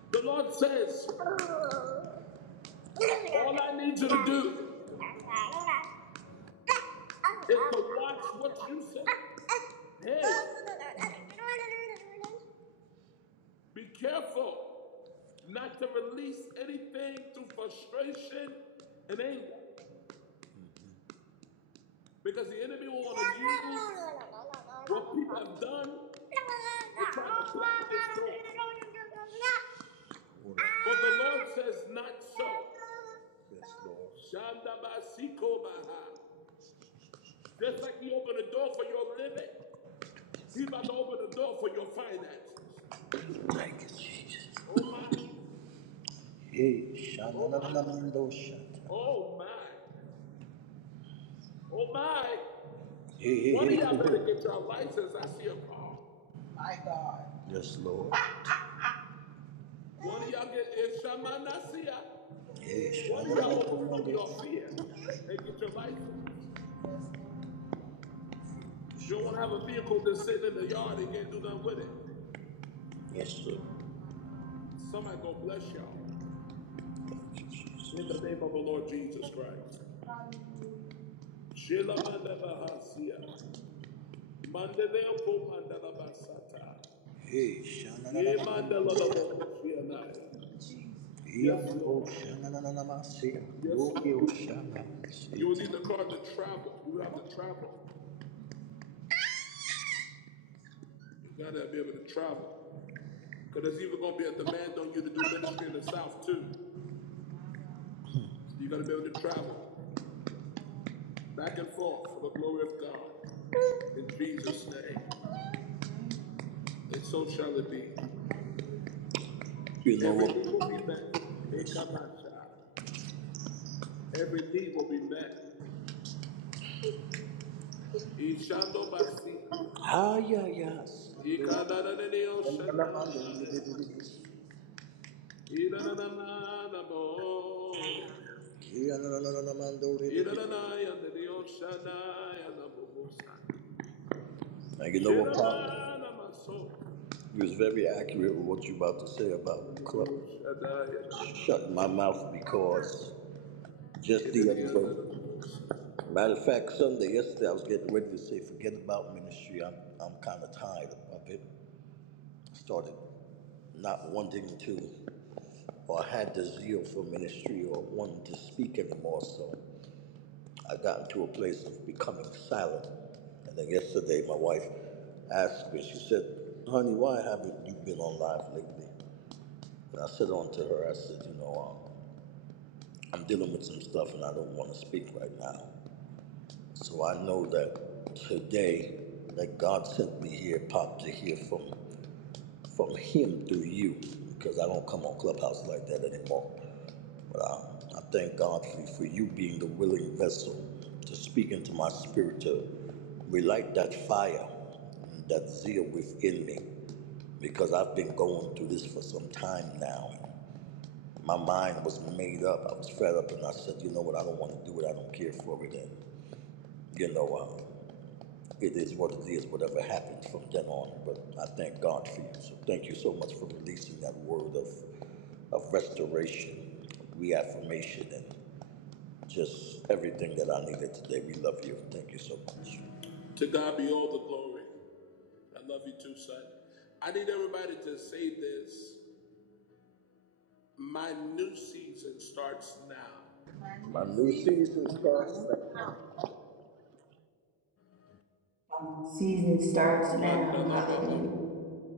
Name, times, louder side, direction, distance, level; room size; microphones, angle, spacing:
voice 1, 0.1-1.1 3.3-4.7 5.2-5.3 7.5-9.0 10.0-10.4 13.8-14.5 15.5-18.5 19.1-19.4 22.2-23.8 24.9-26.0 27.2-28.4 30.9-32.1 32.4-32.6 34.3-36.1 37.6-39.5 40.6-42.4 44.7-45.2 47.3-47.8 48.9-49.7 51.7-52.4 53.5-55.9 60.0-62.0 63.1-64.7 65.3-65.9 69.1-71.8 74.9-75.8 77.9-79.1 79.4-79.6 81.6-83.2 84.5-86.7 88.1-90.1 91.4-92.0 93.6-94.1 95.4-97.1 97.4-97.7 101.4-102.4 103.5-106.4 108.6-109.6 111.4-112.0 112.4-113.1 114.0-115.0 116.9-117.9 120.0-121.0 121.5-122.5 124.1-125.3 128.2-129.4 131.2-133.5 135.5-138.0 140.1-143.1 145.0-146.7 149.7-151.2 154.4-155.6 232.8-234.6 235.7-235.8 236.0-236.4 237.0-238.9 240.8-243.1 250.1-251.3, left 7 dB, 30° left, 0.5 m, -35 dB
voice 2, 1.2-3.6 4.1-4.3 5.0-7.7 8.2-8.3 8.6-8.7 9.0-9.2 9.5-9.7 10.2-12.4 19.8-19.9 20.5-20.9 23.1-25.0 25.3-25.4 26.3-31.4 32.4-33.2 33.5-34.1 36.6-36.7 37.0-37.3 37.7-37.8 39.9-40.6 42.8-48.9 49.9-51.8 52.8-54.2 56.3-60.3 61.2-61.3 62.5-64.2 64.7-65.5 66.2-69.4 71.5-71.6 72.2-75.1 76.2-78.2 79.2-81.7 82.0-82.1 83.2-84.7 85.9-86.1 86.5-86.8 87.1-89.1 89.8-89.9 90.3-95.4 95.8-95.9 97.0-97.6 98.0-101.6 102.8-103.6 105.2-105.9 106.8-108.9 109.8-111.6 112.3-112.4 113.3-114.6 114.9-117.7 118.0-120.7 121.3-122.0 122.8-124.2 125.6-129.1 129.5-131.6 132.4-135.9 137.7-140.2 143.0-143.2 143.4-145.8 146.5-150.2 150.6-150.7 151.1-233.4 243.5-246.3, right 13 dB, 70° right, 0.6 m, -35 dB
sound 1, 65.4-67.7 68.0-70.1 70.4-71.9 72.8-78.4 78.7-78.8, left 2 dB, 90° right, 3.9 m, -45 dB
voice 3, 248.7-251.3, right 1 dB, 15° right, 2.9 m, -29 dB
12.0 x 8.7 x 6.9 m
cardioid pair, 90°, 47 cm